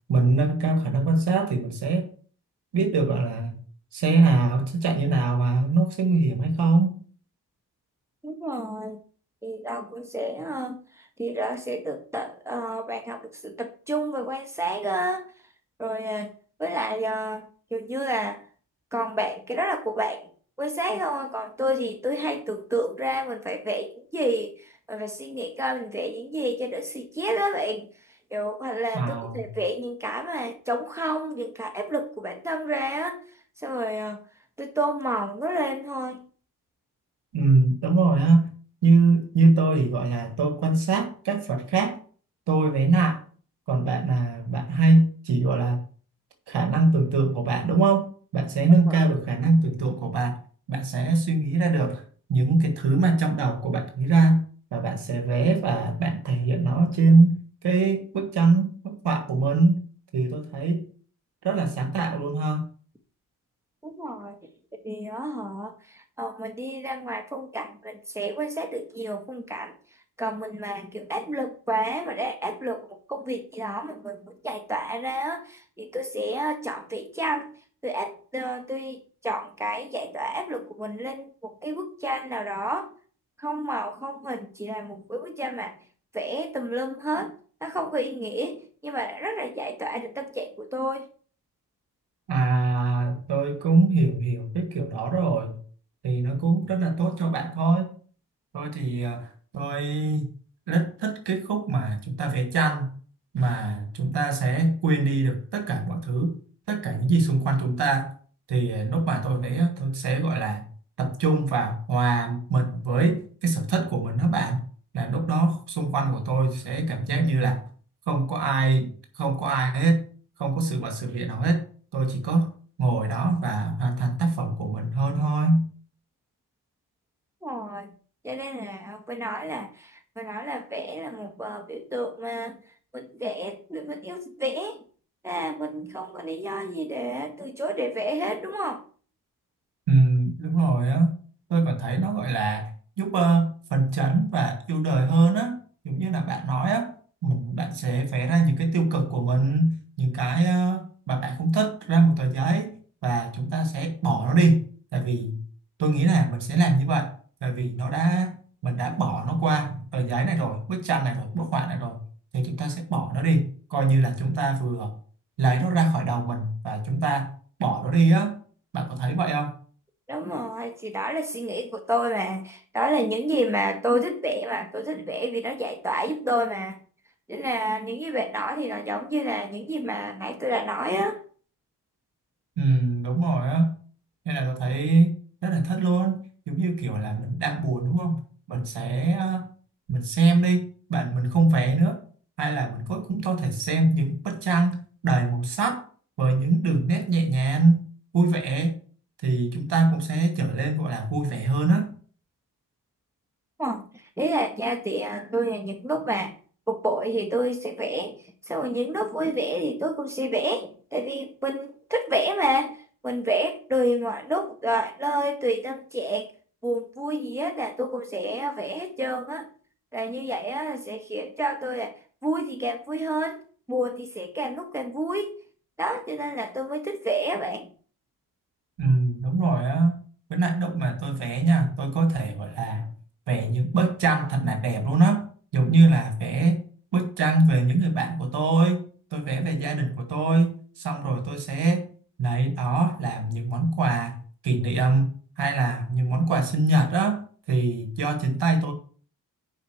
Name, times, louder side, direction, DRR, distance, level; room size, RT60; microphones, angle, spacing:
voice 1, 0.1-2.1 2.7-3.6 3.9-7.0 28.9-29.5 37.3-38.5 38.8-42.0 42.5-43.2 43.7-45.8 46.5-48.1 48.3-50.4 50.7-52.0 52.3-54.4 54.7-57.3 57.6-59.8 60.1-60.8 61.4-62.7 92.3-95.6 96.0-97.9 98.5-100.3 100.7-102.9 103.3-106.3 106.7-108.1 108.5-110.6 111.0-114.6 114.9-117.6 118.1-120.0 120.4-121.6 121.9-122.5 122.8-125.6 139.9-141.1 141.5-142.7 143.0-145.6 145.8-146.9 147.2-152.7 153.0-154.6 154.9-155.4 155.8-157.1 157.4-158.4 158.6-162.0 162.3-164.9 165.4-167.3 167.6-168.4 168.7-169.6 182.6-183.7 184.3-185.1 185.4-188.2 188.5-189.5 189.9-192.0 192.4-194.8 195.0-195.8 196.2-197.8 198.1-198.7 199.2-201.9 228.8-230.0 230.3-232.9 233.3-235.3 235.5-236.6 236.9-238.8 239.1-241.9 242.2-244.2 244.4-247.2 247.5-248.7, right 3 dB, 85° right, 6 dB, 1.6 m, -23 dB
voice 2, 8.2-9.0 9.4-10.8 11.2-15.3 15.8-16.3 16.6-17.4 17.7-18.4 18.9-20.3 20.6-24.5 24.9-27.9 28.3-33.2 33.6-34.2 34.6-36.2 63.8-64.4 64.8-65.7 66.2-69.7 70.2-72.8 73.1-77.5 77.8-79.0 79.2-82.9 83.4-85.7 86.1-87.3 87.6-91.1 127.4-127.9 128.2-129.9 130.2-132.5 132.9-134.8 135.2-138.8 170.1-176.8 177.3-181.2 203.6-203.8 204.2-206.3 206.7-208.2 208.5-212.8 213.0-216.3 216.6-219.5 219.9-221.9 222.2-223.4 223.7-225.4 225.8-227.7, right 1 dB, 5° right, 4 dB, 1.9 m, -29 dB
6.8 x 5.4 x 6.5 m, 0.43 s
cardioid pair, 55°, 39 cm